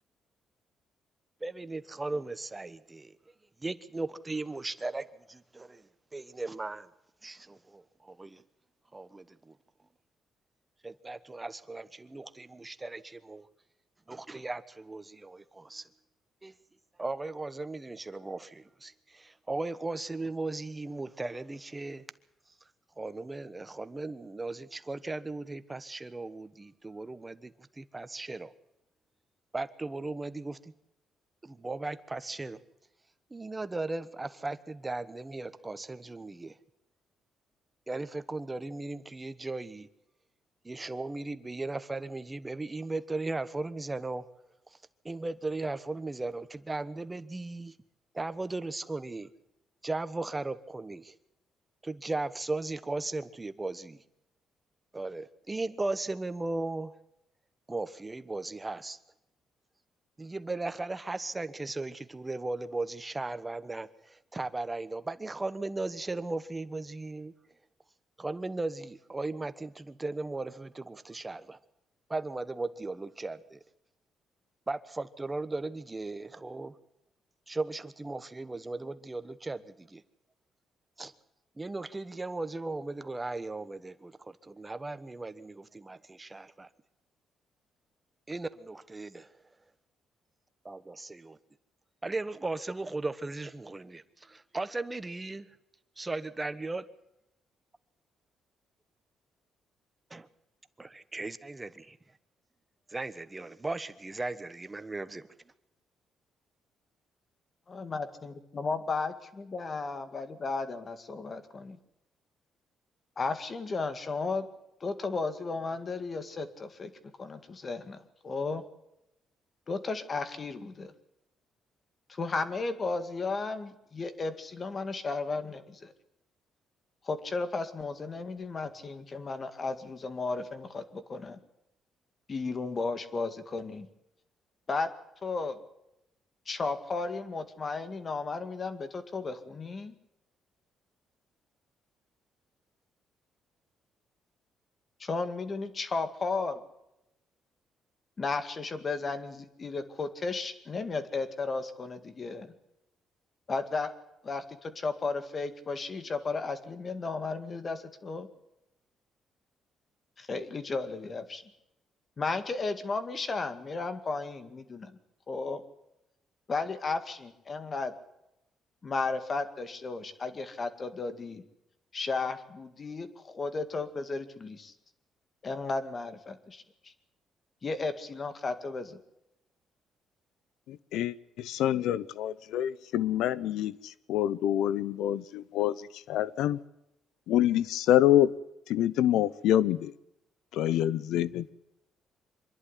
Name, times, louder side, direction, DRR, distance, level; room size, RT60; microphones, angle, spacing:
voice 1, 1.4-3.3 3.6-6.9 7.2-8.4 8.9-9.6 10.8-13.5 14.1-15.9 16.4-16.5 17.0-22.0 23.0-28.5 29.5-30.7 31.4-32.6 33.3-36.6 37.9-39.9 40.6-44.3 44.7-44.8 45.0-47.7 48.1-49.3 49.8-51.2 51.8-54.0 54.9-56.9 57.7-59.0 60.2-67.3 68.2-71.6 72.1-73.6 74.7-76.8 77.5-80.0 81.0-81.1 81.6-86.7 88.3-89.3 90.6-91.4 92.0-95.5 96.0-96.9 100.1-100.3 100.8-102.0 102.9-105.2, right 2 dB, 20° right, 13 dB, 1.2 m, -37 dB
voice 2, 107.7-111.8 113.2-114.5 114.8-116.9 117.2-118.7 119.7-120.9 122.1-125.9 127.0-131.4 132.3-133.9 134.7-134.9 135.2-135.6 136.5-139.9 145.0-146.6 148.2-152.5 153.5-153.9 154.2-158.3 160.2-161.4 162.2-164.9 165.3-165.6 166.5-167.9 168.8-171.4 171.9-174.7 175.4-176.9 177.6-179.0, left 3 dB, 40° left, 10 dB, 2.0 m, -34 dB
voice 3, 180.7-186.6 187.3-188.3 188.7-189.9 190.5-191.5, left 12 dB, 90° left, 20 dB, 0.7 m, -26 dB
25.0 x 11.0 x 9.9 m, 0.88 s
cardioid pair, 90°, 0 cm